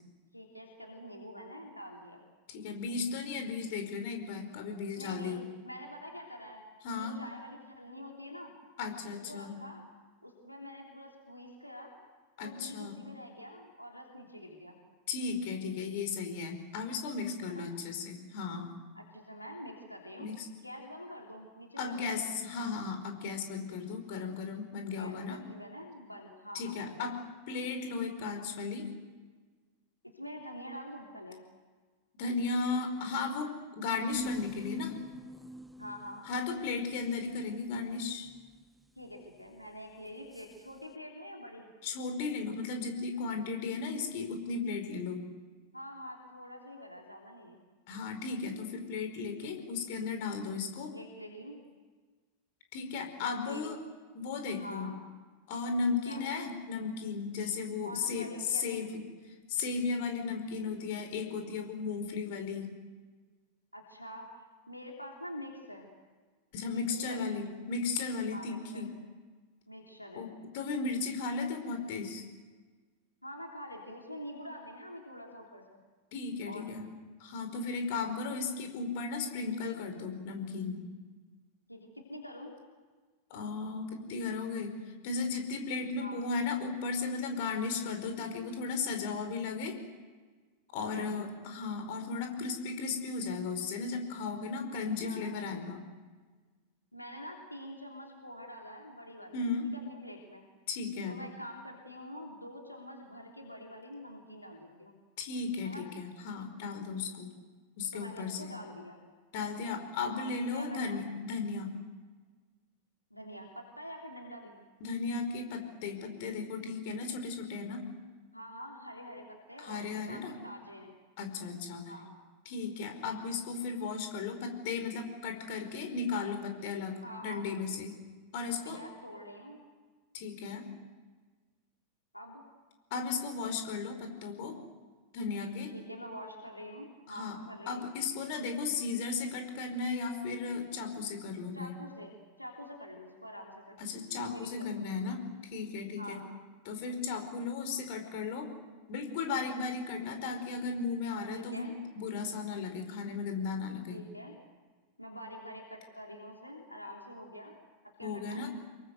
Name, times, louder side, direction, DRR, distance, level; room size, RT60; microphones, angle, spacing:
voice 1, 0.3-2.2 4.9-5.4 5.6-6.6 7.0-8.5 9.1-9.8 10.2-11.9 12.4-14.8 17.5-17.6 18.9-22.2 24.9-27.1 30.1-31.4 35.8-36.3 39.0-41.7 45.7-47.6 50.9-51.6 53.5-53.6 54.5-55.0 56.0-56.2 57.8-58.9 63.7-64.3 64.7-65.9 66.7-67.4 68.3-68.9 69.7-70.3 73.2-75.8 76.4-76.7 81.7-82.5 86.0-86.3 90.8-91.3 95.0-95.3 96.9-99.4 99.9-100.4 101.1-105.0 105.6-105.8 107.9-109.0 110.2-111.0 113.1-114.6 118.3-120.9 121.9-122.1 127.0-127.5 128.4-129.6 132.1-132.5 135.7-137.8 141.5-143.8 144.3-144.9 146.0-146.2 151.3-151.7 153.9-154.3 155.0-157.6 158.0-158.4, equal, 90° left, 0 dB, 3.3 m, -46 dB
voice 2, 2.5-5.5 6.8-7.2 8.8-9.6 12.4-13.0 15.1-18.7 20.2-20.5 21.8-25.4 26.5-27.2 27.5-28.9 32.2-35.0 36.3-38.3 41.8-45.3 47.9-50.9 52.7-53.8 54.1-54.9 55.5-59.0 59.5-62.7 66.5-68.9 70.1-72.2 76.1-76.9 77.2-80.8 83.3-84.7 85.0-89.8 90.7-95.8 99.3-99.7 100.7-101.2 105.2-107.3 107.8-108.5 109.3-111.7 114.8-117.9 119.6-120.4 121.2-121.9 122.4-127.9 128.3-128.8 130.1-130.6 132.9-134.6 135.1-135.7 137.1-137.4 137.7-141.8 143.8-146.2 146.6-148.5 148.9-154.0 158.0-158.5, left 4 dB, 50° left, 6 dB, 4.8 m, -35 dB
sound 1, 34.1-38.7 40.3-40.8, equal, 5° right, 1.1 m, -46 dB
28.0 x 23.0 x 8.1 m, 1.4 s
figure-of-eight pair, 90°, 0 cm